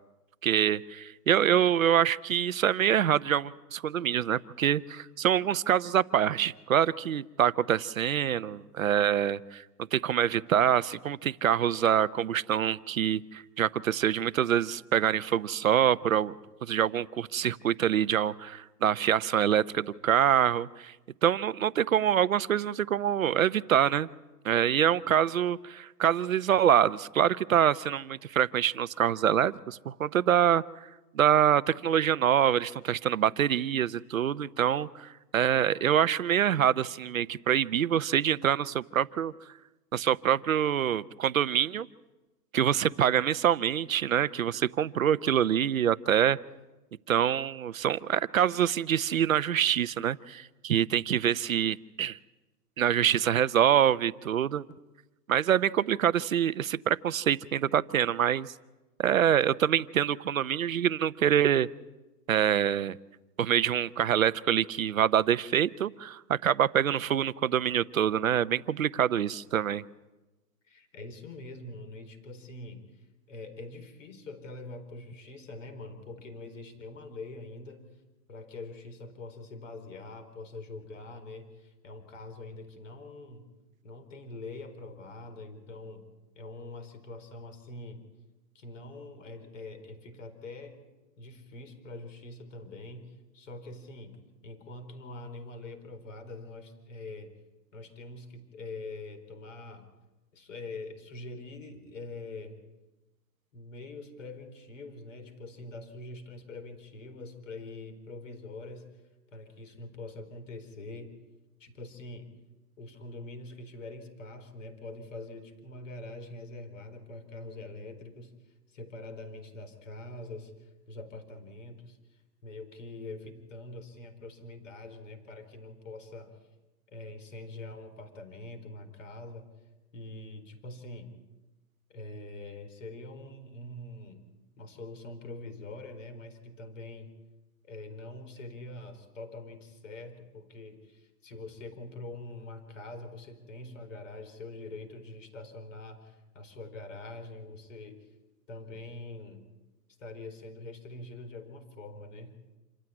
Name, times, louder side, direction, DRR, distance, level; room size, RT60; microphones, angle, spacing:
voice 1, 0.4-9.6 9.9-16.3 16.6-20.9 21.2-24.1 24.4-30.6 31.1-39.3 39.9-41.9 42.5-46.4 47.1-52.2 52.8-54.6 55.3-58.5 59.0-61.7 62.3-63.0 63.4-69.8, right 9 dB, 55° right, 15 dB, 0.8 m, -25 dB
voice 2, 70.7-78.0 78.3-83.5 83.8-86.1 86.3-88.0 88.5-90.8 91.2-97.3 97.7-99.9 100.3-102.6 103.5-108.9 109.3-111.2 111.6-112.3 112.8-118.4 118.7-126.3 126.9-129.4 129.9-131.1 131.9-134.3 134.6-137.1 137.6-148.1 148.5-149.4 150.0-152.4, left 2 dB, 50° left, 10 dB, 4.7 m, -44 dB
27.0 x 15.5 x 9.8 m, 1.1 s
hypercardioid pair, 170°, 50 cm